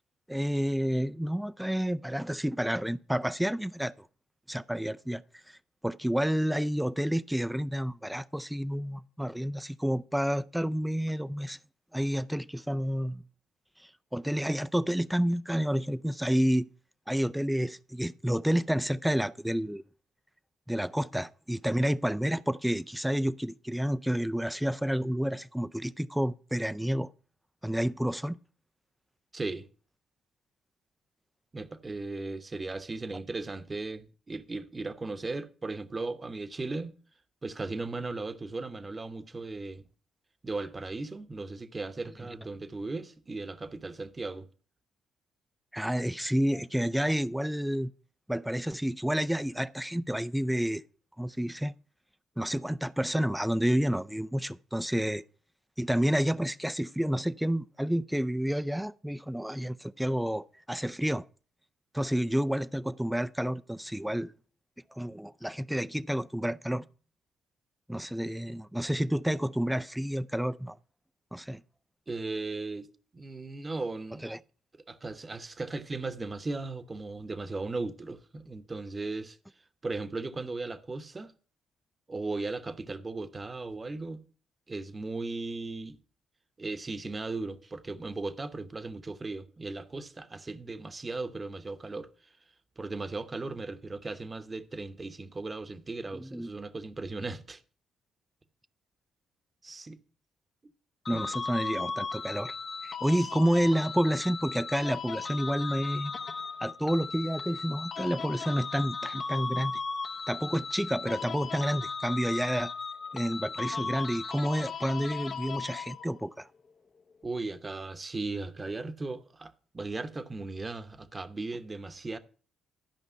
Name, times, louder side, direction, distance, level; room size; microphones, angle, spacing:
voice 1, 0.3-4.1 4.5-5.2 5.5-5.6 5.8-11.6 11.9-13.2 13.8-16.7 17.1-19.8 20.7-27.1 27.6-28.4 45.7-47.9 48.3-50.8 51.2-51.7 52.4-55.2 55.8-61.3 61.9-64.3 64.9-66.8 67.9-70.8 71.3-71.6 74.2-74.4 96.1-96.5 101.1-102.5 102.8-106.1 106.6-109.8 110.3-112.7 113.1-116.5, equal, 5° right, 0.5 m, -29 dB
voice 2, 29.3-29.7 31.5-36.9 37.4-39.9 40.4-44.5 72.1-72.9 73.1-74.4 74.9-79.4 79.8-81.3 82.1-84.3 84.7-86.0 86.6-92.1 92.8-97.6 99.6-100.0 101.1-101.2 103.2-103.3 117.2-122.2, right 3 dB, 30° right, 1.0 m, -37 dB
sound 1, 101.1-116.3, left 5 dB, 50° left, 0.9 m, -37 dB
12.0 x 5.3 x 5.6 m
hypercardioid pair, 45°, 0 cm